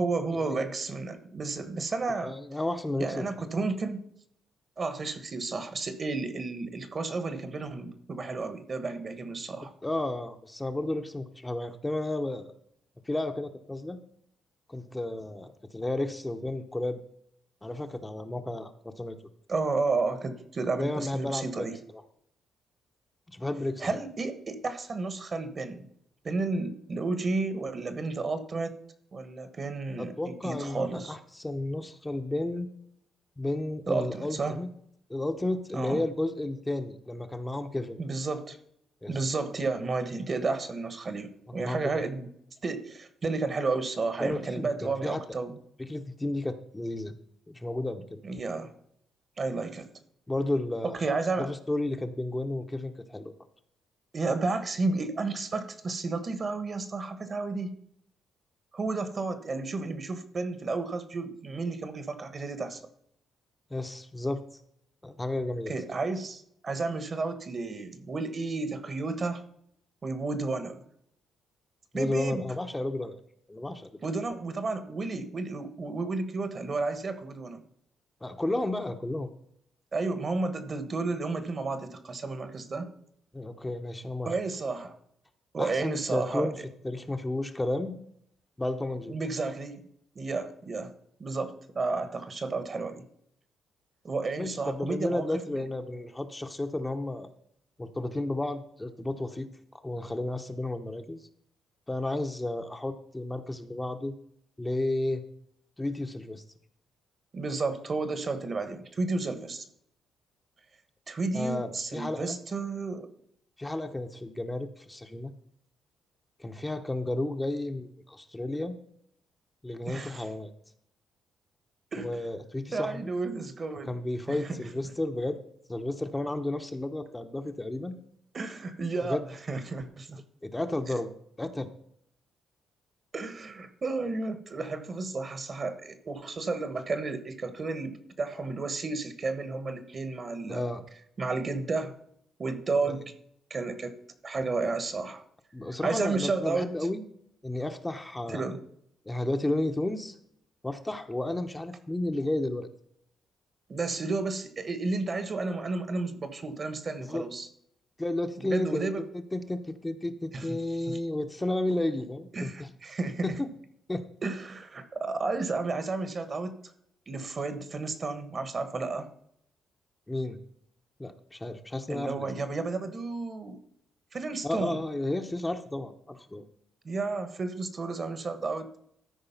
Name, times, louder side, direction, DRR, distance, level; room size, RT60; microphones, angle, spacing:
voice 1, 0.0-2.4 3.0-4.0 4.8-9.7 19.5-21.8 23.8-25.9 26.2-28.7 29.1-31.2 33.9-34.6 35.7-36.0 38.0-38.6 39.1-42.3 42.6-45.6 48.2-48.7 49.4-49.9 50.8-51.5 54.1-57.8 58.7-62.9 65.7-69.4 70.0-70.8 71.9-72.4 74.0-77.6 79.9-82.9 84.2-85.0 85.5-86.7 89.1-89.8 90.1-90.9 91.2-93.0 94.0-95.3 95.5-95.6 107.3-109.7 111.1-113.1 119.8-120.3 121.9-122.1 122.7-123.9 124.3-124.6 128.3-129.2 129.5-130.2 133.1-140.6 141.2-141.9 142.4-143.1 143.5-144.0 144.2-145.2 145.8-146.7 148.3-148.6 153.7-157.5 158.4-159.0 160.3-160.6 160.9-161.0 162.3-163.3 164.2-166.6 167.1-169.1 171.9-173.6 174.1-174.8 176.8-178.7, right 3 dB, 40° right, 11 dB, 1.2 m, -32 dB
voice 2, 2.2-3.3 9.6-12.5 13.1-14.0 14.7-17.0 17.6-19.2 20.8-22.0 23.3-24.0 30.0-32.7 33.4-34.7 35.1-38.0 39.0-39.2 41.6-42.0 44.2-45.2 45.8-47.1 47.5-48.2 50.3-51.0 51.4-53.3 63.7-64.4 65.0-65.7 71.9-73.2 73.5-73.9 78.2-79.3 83.3-84.3 85.6-86.5 86.8-88.0 88.6-89.2 94.4-97.3 97.8-99.5 99.7-101.2 101.9-104.1 104.6-105.2 105.8-106.4 111.3-112.4 113.6-115.3 116.4-118.8 119.6-120.5 122.0-123.1 123.8-125.4 125.7-128.0 129.0-129.2 130.4-131.1 131.4-131.7 140.5-140.8 142.9-143.0 145.5-147.0 147.4-148.5 149.1-150.1 150.6-152.7 157.0-157.2 158.0-162.7 163.2-163.5 163.9-164.0 170.1-170.4 171.0-172.3 174.4-176.5, left 2 dB, 15° left, 6 dB, 0.8 m, -32 dB
13.0 x 4.7 x 5.8 m, 0.71 s
cardioid pair, 90°, 0 cm